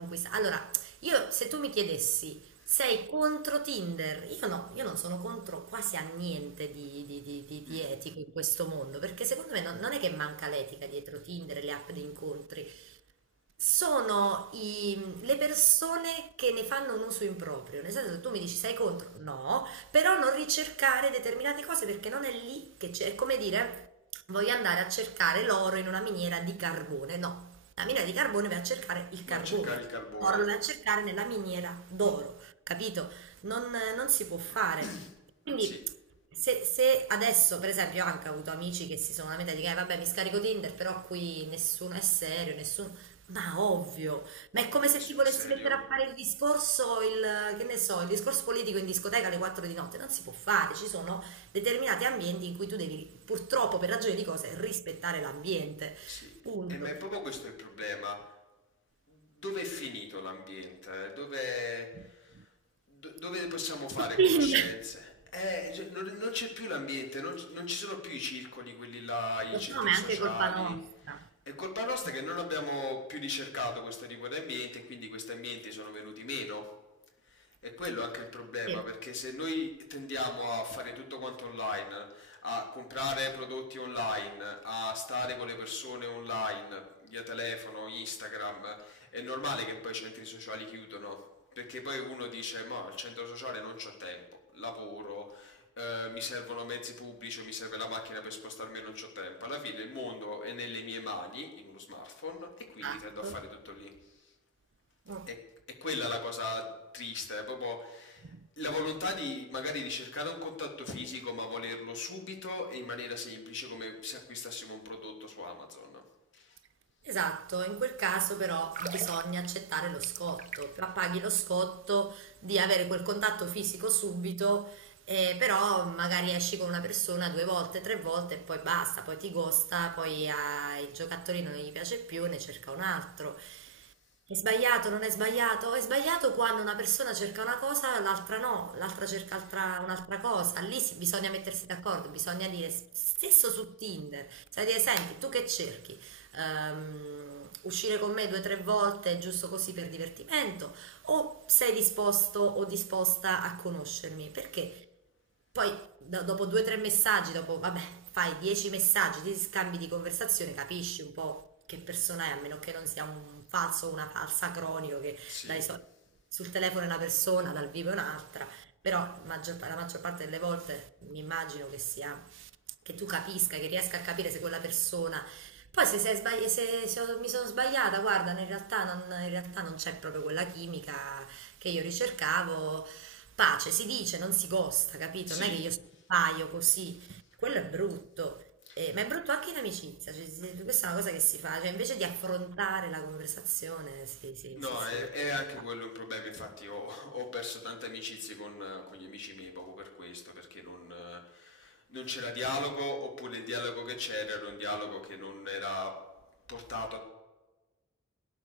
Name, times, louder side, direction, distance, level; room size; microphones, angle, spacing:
voice 1, 0.0-13.0 13.6-23.9 24.1-29.8 30.2-34.9 35.5-35.8 36.4-57.0 62.3-62.4 64.0-64.7 69.5-70.8 71.1-71.3 78.7-78.8 102.8-103.4 105.1-105.3 108.3-108.4 117.0-133.9 134.3-154.8 155.5-165.8 166.3-172.5 172.9-185.8 186.1-188.4 188.8-194.6 194.9-195.1, right 7 dB, 65° right, 0.6 m, -31 dB
voice 2, 29.3-30.4 34.4-35.1 35.6-35.8 44.5-45.8 56.1-56.3 56.7-58.2 59.1-62.4 62.9-76.7 77.3-91.2 91.6-94.2 94.5-103.9 105.3-105.4 105.8-106.7 106.9-116.0 116.3-116.6 120.6-120.7 139.3-139.7 165.3-165.6 185.3-185.6 187.0-187.1 188.7-188.9 189.3-189.4 192.0-192.1 194.6-205.9 206.5-207.0, left 2 dB, 65° left, 3.1 m, -38 dB
sound 1, 118.6-120.9 121.2-121.4, right 6 dB, 40° right, 0.9 m, -41 dB
18.0 x 10.0 x 6.8 m
head